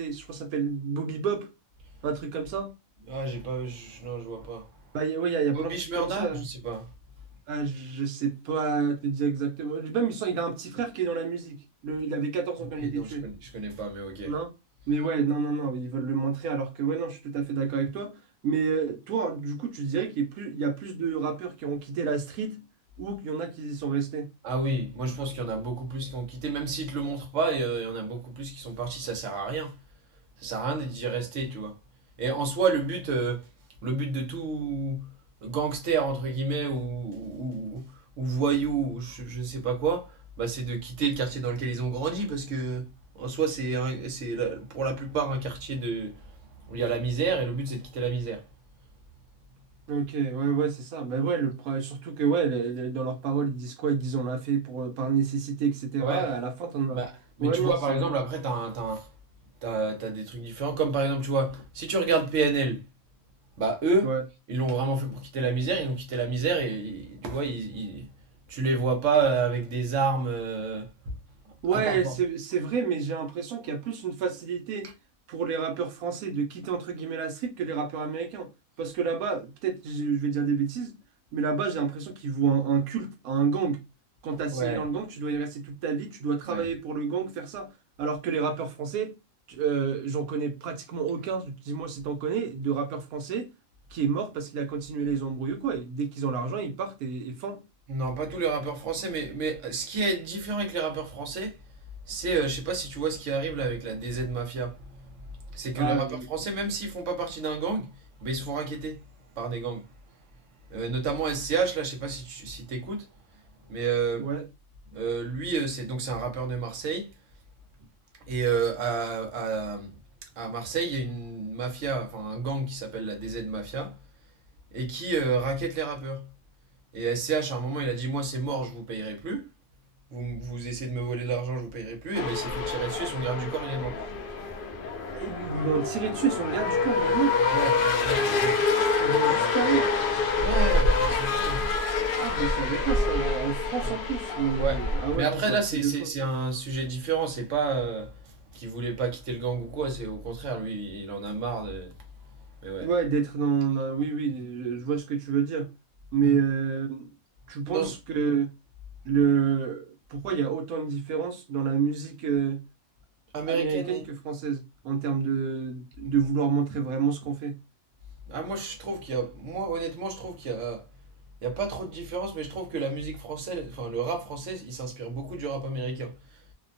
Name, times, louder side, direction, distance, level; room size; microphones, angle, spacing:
voice 1, 0.0-1.5 2.0-2.7 4.9-6.4 7.5-11.6 11.8-13.3 14.3-14.5 14.9-18.2 18.4-22.6 23.0-24.3 49.9-57.0 57.4-58.0 64.0-64.2 71.6-74.9 75.3-78.5 78.8-81.0 81.3-83.8 84.2-87.7 88.0-89.2 89.5-93.5 93.9-97.6 105.7-106.3 114.2-114.5 135.1-137.4 138.5-138.6 139.0-139.9 142.2-146.1 152.8-155.7 156.1-157.1 157.5-158.5 159.0-162.6 163.5-167.6, right 6 dB, 90° right, 1.1 m, -29 dB
voice 2, 3.1-4.7 5.5-6.9 12.8-14.3 24.4-29.7 30.4-31.8 32.2-33.5 33.8-35.1 35.4-40.1 40.4-42.9 43.1-46.2 46.7-48.4 56.0-56.3 56.9-57.1 57.4-59.1 59.6-62.8 63.6-64.1 64.5-68.1 68.5-70.9 71.4-72.1 84.5-84.8 86.5-86.7 97.9-101.6 102.1-105.1 105.5-109.0 109.4-109.9 110.7-113.1 113.7-114.3 114.9-117.1 118.3-120.0 120.4-123.9 124.7-126.3 126.9-129.5 130.1-134.0 137.5-138.6 140.4-141.7 144.6-144.8 145.1-151.9 152.6-152.9 156.2-156.4 157.7-157.9 163.3-164.0 166.0-166.1 168.3-170.9 171.4-176.2, right 4 dB, 65° right, 1.0 m, -30 dB
sound 1, 132.1-145.2, left 3 dB, 85° left, 0.4 m, -26 dB
2.6 x 2.2 x 2.5 m
omnidirectional pair, 1.5 m